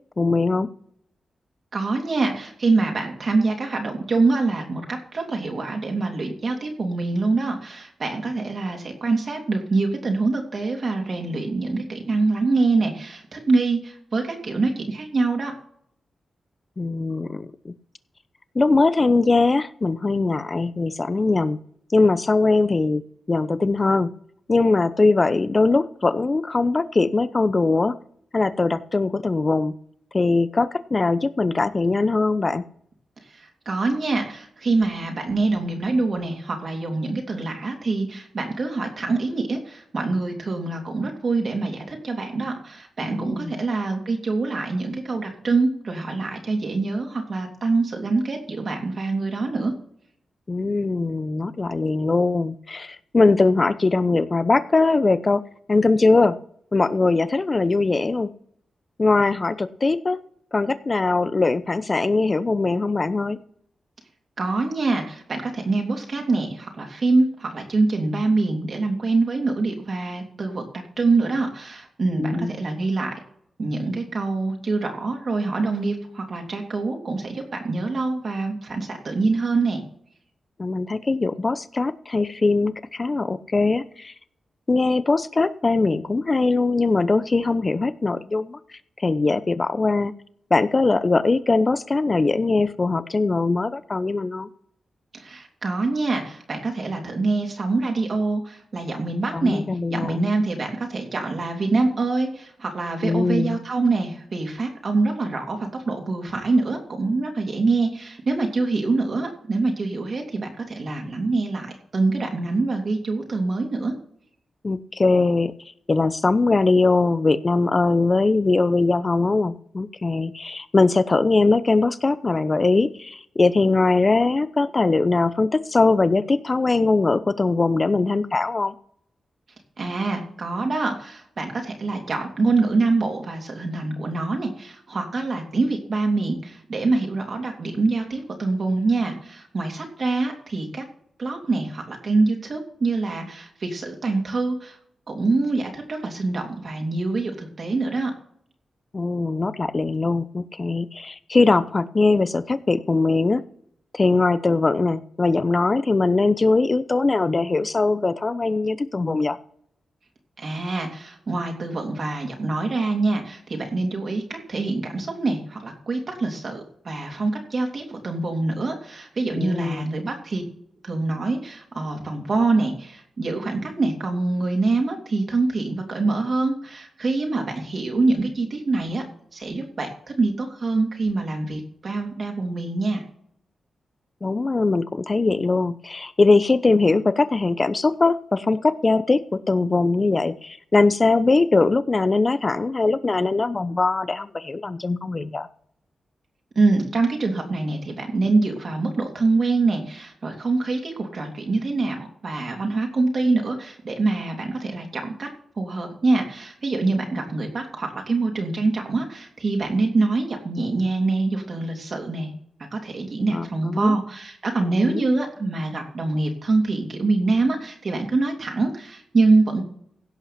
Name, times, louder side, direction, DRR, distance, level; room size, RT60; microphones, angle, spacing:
voice 1, 0.2-0.7 16.8-17.7 18.5-21.6 21.9-23.0 23.3-24.1 24.5-27.9 28.3-29.7 30.1-32.6 43.0-43.6 50.5-55.4 55.7-56.4 56.7-58.3 59.0-60.2 60.5-63.4 72.1-72.5 80.6-84.1 84.7-88.6 89.0-90.1 90.5-94.5 99.3-100.3 103.0-103.6 114.6-115.5 115.9-128.7 148.9-153.4 153.9-159.4 169.3-169.9 184.2-195.5 213.3-213.9 214.6-215.0, left 3 dB, 40° left, 14 dB, 0.8 m, -21 dB
voice 2, 1.7-15.5 33.3-49.7 64.4-73.2 73.6-79.8 95.1-99.6 99.9-113.9 129.8-140.8 141.2-144.8 145.1-148.1 160.4-170.4 170.8-179.0 179.3-183.0 196.5-205.3 205.6-212.3 212.7-219.6, right 3 dB, 60° right, 2 dB, 3.2 m, -25 dB
16.5 x 5.7 x 5.9 m, 0.67 s
cardioid pair, 50°, 0 cm